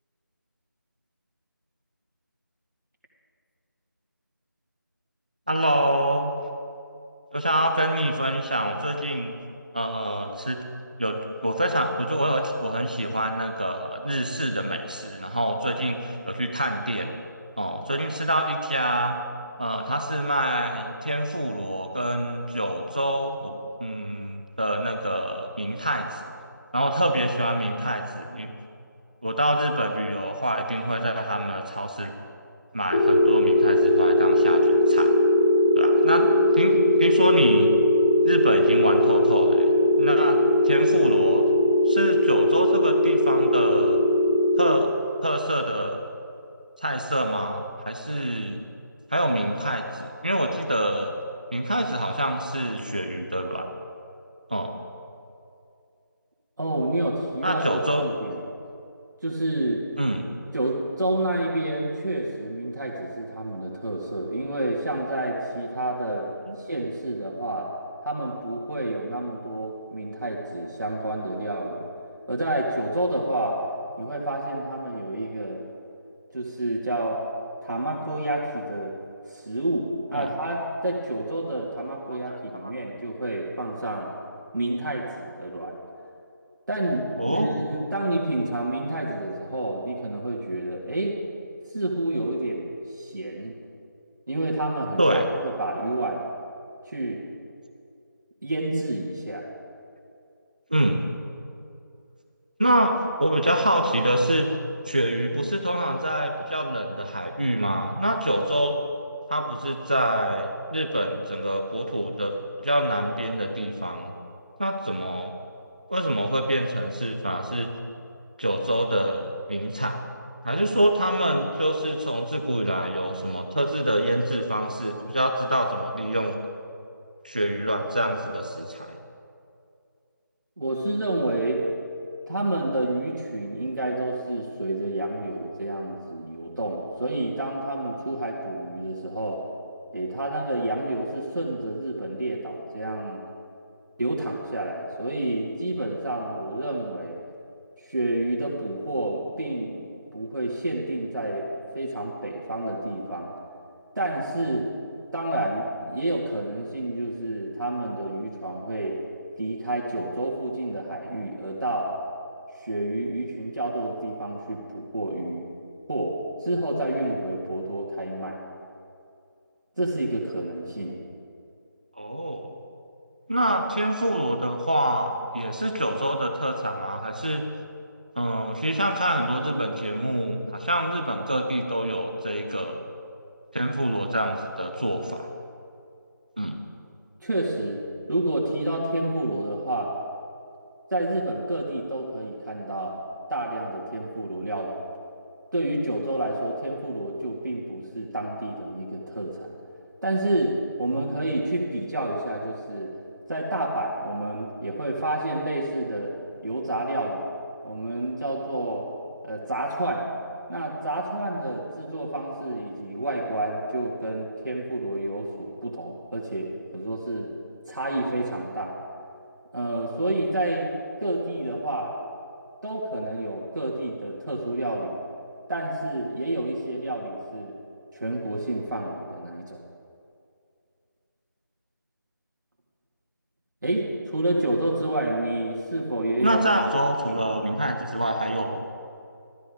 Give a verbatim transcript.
Hello，我想要跟你分享最近呃吃有我非常我就我有我很喜欢那个日式的美食，然后最近有去探店哦，最近吃到一家呃它是卖天妇罗跟九州嗯的那个明太子，然后特别喜欢明太子，因我到日本旅游的话，一定会在他们的超市买很多明太子放来当下酒菜。对啊，那听听说你日本已经玩透透了欸，那天妇罗是九州这个地方的特特色的菜色吗？还是还有明太子？因为我记得明太子好像是鳕鱼的卵哦。哦，你有提那到一个九州，重点，就是嗯九州那一边确实明太子是他们的特色，因为像在其他的县市的话，他们不会有那么多明太子相关的料理，而在九州的话，你会发现他们有一个就是叫 tamagoyaki 的食物，那嗯它在九州的 tamagoyaki 里面就会放上明太子的卵。但哦嗯，当你品尝明太子的时候，你可能会觉得，哎，似乎有一点咸，因为他们很像对，会把鱼丸去腌制一下。嗯。那我比较好奇的是，鳕鱼不是通常在比较冷的海域吗？那九州它不是在日本整个国土的比较南边的地方，那怎么为什么会变成是反而是九州的名产？还是说他们就是从自古以来有什么特制的腌制方式，比较知道怎么利用鳕鱼卵这样子的食材？我是认为他们的鱼群应该都是随着洋流这样子游动，所以当他们出海捕鱼的时候，诶，它那个洋流是顺着日本列岛这样流淌下来，所以基本上我认为鳕鱼的捕获并不会限定在非常北方的地方，但是当然也有可能性，就是他们的渔船会离开九州附近的海域，而到鳕鱼鱼群较多的地方去捕获鱼，或之后再运回博多开卖，这是一个可能性。哦，那天妇罗的话，也是九州的特产吗？还是，嗯，其实像看很多日本节目，好像日本各地都有这一个天妇罗这样子的做法。嗯确实，如果提到天妇罗的话，在日本各地都可以看到大量的天妇罗料理。对于九州来说，天妇罗就并不是当地的一个特产。但是我们可以去比较一下，就是在大阪，我们也会发现类似的油炸料理，我们叫做呃炸串。那炸串的制作方式以及外观就跟天妇罗有所不同，而且可说是差异非常大。呃，所以在各地的话，都可能有各地的特殊料理，但是也有一些料理是全国性范围的那一种。诶，除了九州之外，你是否也那有在亚洲除了明太子之外，还有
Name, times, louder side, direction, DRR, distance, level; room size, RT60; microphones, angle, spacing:
voice 1, 5.5-6.3 7.3-9.3 9.7-10.6 11.0-11.2 11.4-17.1 17.6-19.2 19.6-26.2 26.7-28.5 29.2-32.2 32.7-35.1 35.8-37.8 38.2-40.4 40.6-41.5 41.9-44.1 44.6-44.9 45.2-46.0 46.8-48.6 49.1-51.1 51.5-53.7 54.5-54.7 57.4-58.0 60.0-60.2 66.5-66.6 80.1-80.3 82.1-82.7 87.2-87.7 95.0-95.2 100.7-101.0 102.6-102.9 103.2-104.5 104.9-108.8 109.3-114.1 114.6-115.3 115.9-117.7 118.4-120.0 120.4-126.3 127.2-129.0 172.0-172.5 173.3-177.4 178.2-182.8 183.5-185.3 186.4-186.6 200.9-201.1 236.2-238.6, right 1 dB, 25° right, 4 dB, 0.6 m, -26 dB
sound 1, 32.9-44.7, left 1 dB, 40° left, 1.4 m, -19 dB
voice 2, 56.6-57.7 58.0-58.4 59.2-59.8 60.5-66.3 66.6-67.7 68.0-71.9 72.3-73.6 74.0-75.6 76.3-77.2 77.6-78.9 79.3-84.1 84.5-85.8 86.7-91.1 91.7-93.5 94.3-96.2 96.9-97.2 98.4-99.4 130.6-131.6 132.3-139.4 139.9-143.2 144.0-147.2 147.9-149.8 150.1-153.3 154.0-154.7 155.1-158.9 159.4-161.9 162.6-165.5 165.9-166.1 166.4-168.4 169.8-171.0 187.2-187.8 188.1-189.9 190.9-193.0 193.3-194.7 195.5-199.5 200.0-202.9 203.3-206.1 206.4-207.3 207.6-208.9 209.2-210.1 210.5-217.3 217.7-218.7 219.5-220.7 221.0-221.9 222.6-225.0 225.5-227.5 227.9-229.6 233.6-236.4 237.1-237.3, right 1 dB, 65° right, -4 dB, 2.3 m, -29 dB
13.0 x 12.5 x 5.1 m, 2.4 s
figure-of-eight pair, 175°, 11 cm